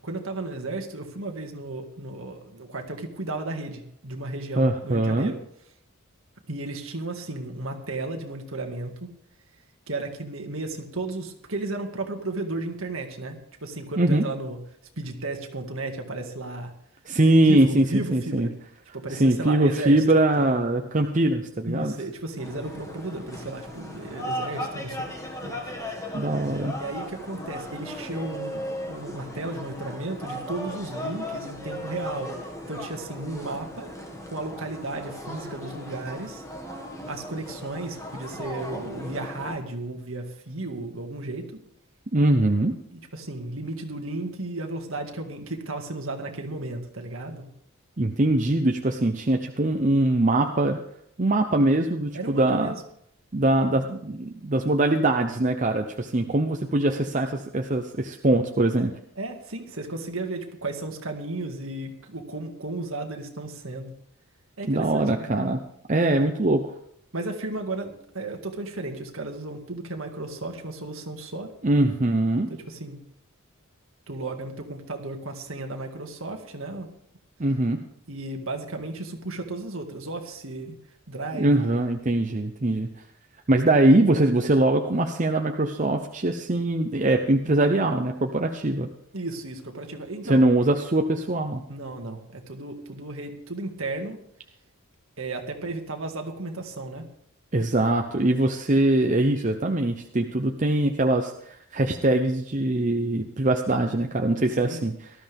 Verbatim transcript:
Quando eu tava no exército, eu fui uma vez no, no, no quartel que cuidava da rede, de uma região uhum. do Rio de Janeiro. E eles tinham, assim, uma tela de monitoramento, que era que meio assim, todos os... Porque eles eram o próprio provedor de internet, né? Tipo assim, quando uhum. tu entra lá no speedtest ponto net, aparece lá... Sim, Vivo, sim, sim, Vivo sim, Fibra. Sim. Tipo, aparecia, sim, Vivo Fibra Campinas, tá ligado? Sei, tipo assim, eles eram o próprio provedor, aparecia lá, tipo, exército, e aí o que acontece? Eles tinham uma tela de monitoramento de todos os links em tempo real. Então tinha assim um mapa com a localidade física dos lugares, as conexões, que podia ser via rádio ou via fio, de algum jeito. Uhum. E, tipo assim, limite do link e a velocidade que alguém que estava sendo usada naquele momento, tá ligado? Entendido, tipo assim, tinha tipo um, um mapa, um mapa mesmo do tipo da, da, da, das modalidades, né, cara? Tipo assim, como você podia acessar essas, essas, esses pontos, por exemplo. É, sim, vocês conseguiam ver tipo, quais são os caminhos e como, como usados eles estão sendo. É que da hora, cara. É, é muito louco. Mas a firma agora é totalmente diferente. Os caras usam tudo que é Microsoft, uma solução só. Uhum. Então, tipo assim, tu loga no teu computador com a senha da Microsoft, né? Uhum. E basicamente isso puxa todas as outras. Office, Drive. Uhum, entendi, entendi. Mas daí você, você loga com uma senha da Microsoft, assim, é empresarial, né? Corporativa. Isso, isso, corporativa. Então, você não usa a sua pessoal. Não, não. É tudo, tudo, tudo interno. É, até para evitar vazar a documentação, né? Exato. E você... É isso, exatamente. Tem, tudo tem aquelas hashtags de privacidade, né, cara? Não sei se é assim.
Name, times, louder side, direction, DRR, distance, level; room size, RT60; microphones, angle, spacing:
voice 1, 0.0-5.4 6.5-9.1 9.9-14.6 15.0-16.7 17.5-18.5 18.9-20.0 20.4-20.6 21.7-25.1 25.4-26.0 26.8-33.9 34.3-36.4 37.1-41.6 42.9-47.5 52.1-52.8 59.2-63.9 64.6-65.4 66.2-66.3 67.1-71.5 72.5-73.0 74.1-76.9 78.1-80.8 81.1-81.9 89.1-90.4 91.7-94.2 95.2-97.1 104.6-104.8, right 2 dB, 65° right, 3 dB, 2.0 m, -34 dB
voice 2, 4.6-5.3 14.0-14.2 17.1-18.5 19.1-21.9 26.1-26.7 42.1-42.7 48.0-50.8 51.2-52.7 53.3-58.9 64.7-65.6 65.9-66.6 71.6-72.5 77.4-77.8 81.3-82.9 83.5-88.9 90.2-91.6 97.5-104.9, right 1 dB, 35° right, 4 dB, 0.7 m, -22 dB
sound 1, 22.4-39.6, equal, 15° left, 1.8 m, -37 dB
18.5 x 13.0 x 3.6 m, 0.69 s
head